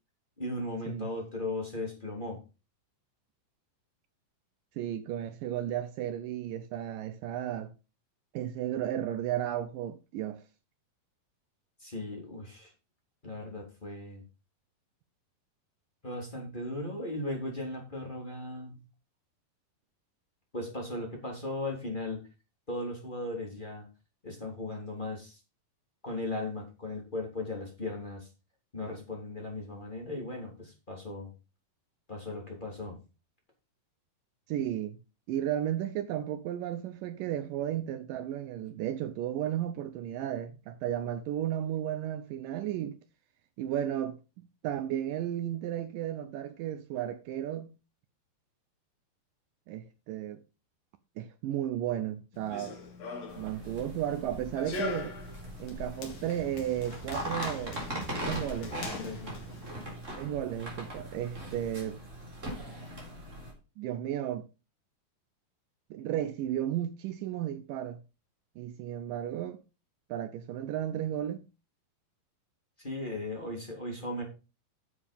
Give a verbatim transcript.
y de un momento a Sí, otro se desplomó. sí, con ese gol de Acerbi y esa, esa, ese gro- error de Araujo, Dios. Sí, uy, la verdad fue, fue bastante duro y luego ya en la prórroga, pues pasó lo que pasó, al final todos los jugadores ya están jugando más con el alma que con el cuerpo, ya las piernas no responden de la misma manera y bueno, pues pasó, pasó lo que pasó. Sí, y realmente es que tampoco el Barça fue que dejó de intentarlo en el... De hecho, tuvo buenas oportunidades. Hasta Yamal tuvo una muy buena al final y, y bueno, también el Inter hay que denotar que su arquero este, es muy bueno. O Listo, sea, grabando. mantuvo su arco a pesar de Acción. que encajó tres, eh, cuatro, tres goles, tres goles, disculpa. Este, Dios mío, recibió muchísimos disparos y sin embargo, para que solo entraran tres goles, Sí, eh, hoy, se- hoy Sommer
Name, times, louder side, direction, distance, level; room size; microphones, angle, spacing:
voice 1, 0.4-2.4 11.8-12.7 13.2-14.2 16.0-18.7 20.5-22.2 22.7-23.9 24.2-25.4 26.0-28.3 28.7-31.3 32.1-33.0 59.0-59.5 72.8-74.2, left 2 dB, 15° left, 3.2 m, -37 dB
voice 2, 4.8-7.8 8.3-10.4 34.5-35.0 35.3-43.0 43.6-47.8 49.7-50.4 51.2-52.8 53.4-55.2 55.6-58.7 60.2-62.0 63.8-64.5 65.9-68.0 68.6-69.6 70.1-71.5, right 11 dB, 75° right, 2.2 m, -34 dB
Run, 52.3-60.0, left 4 dB, 50° left, 3.0 m, -42 dB
sound 1, 53.3-63.5, equal, 20° right, 3.8 m, -40 dB
9.8 x 7.3 x 5.3 m
omnidirectional pair, 4.1 m